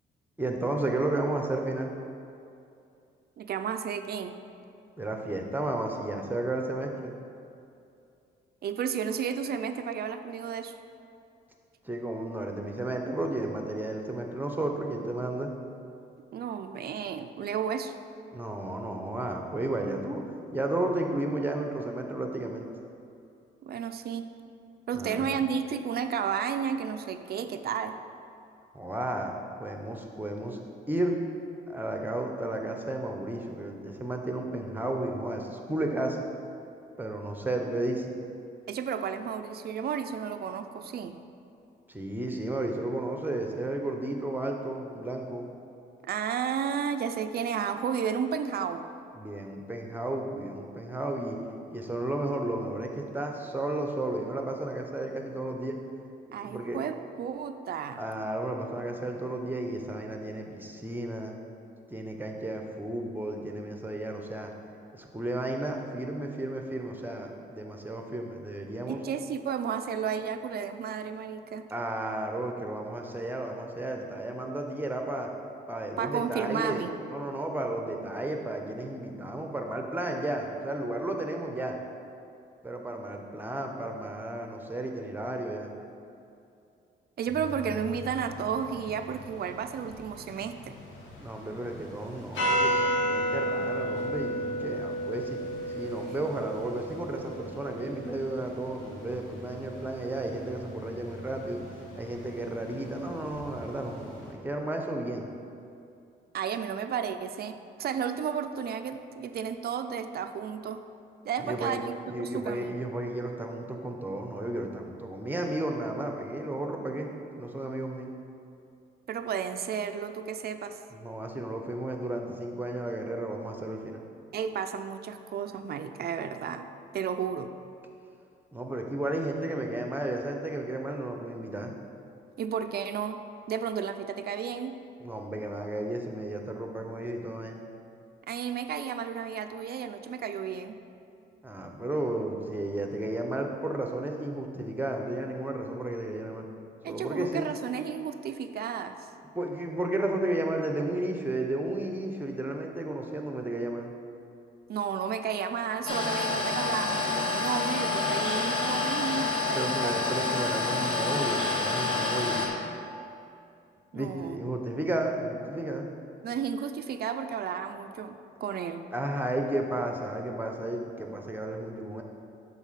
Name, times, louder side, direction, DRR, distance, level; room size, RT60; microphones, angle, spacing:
voice 1, 0.4-1.9 5.0-7.1 11.8-15.5 18.3-20.2 20.5-22.7 24.9-25.3 28.7-29.3 29.6-30.6 30.9-31.2 31.7-36.2 37.0-38.1 41.9-45.5 49.1-51.4 51.7-55.8 56.4-56.8 58.0-61.3 61.9-64.5 64.9-69.0 71.7-75.3 75.7-81.8 82.6-85.8 91.2-95.4 95.7-101.6 102.0-105.3 111.4-111.8 112.1-117.1 117.4-118.1 120.9-124.0 128.5-131.7 135.0-137.7 141.4-146.5 146.9-147.5 149.3-153.9 159.5-162.4 163.9-165.9 168.9-172.0, right 1 dB, 10° right, 2 dB, 0.8 m, -33 dB
voice 2, 3.4-4.4 8.6-10.7 16.3-17.9 23.6-24.3 24.9-28.0 38.7-41.2 46.0-48.9 56.3-58.0 68.9-71.7 76.0-76.9 87.2-90.8 106.3-110.8 111.3-112.8 119.1-120.8 124.3-126.7 126.9-127.5 132.4-134.7 138.3-140.8 146.8-149.1 154.7-160.0 163.9-164.4 166.2-168.8, right 7 dB, 50° right, 9 dB, 0.4 m, -32 dB
sound 1, 87.3-104.3, equal, 80° left, 1.3 m, -35 dB
Continuous mechanical whir, 155.9-162.5, left 3 dB, 25° left, 1.2 m, -28 dB
7.2 x 4.0 x 5.6 m, 2.6 s
cardioid pair, 90°, 20 cm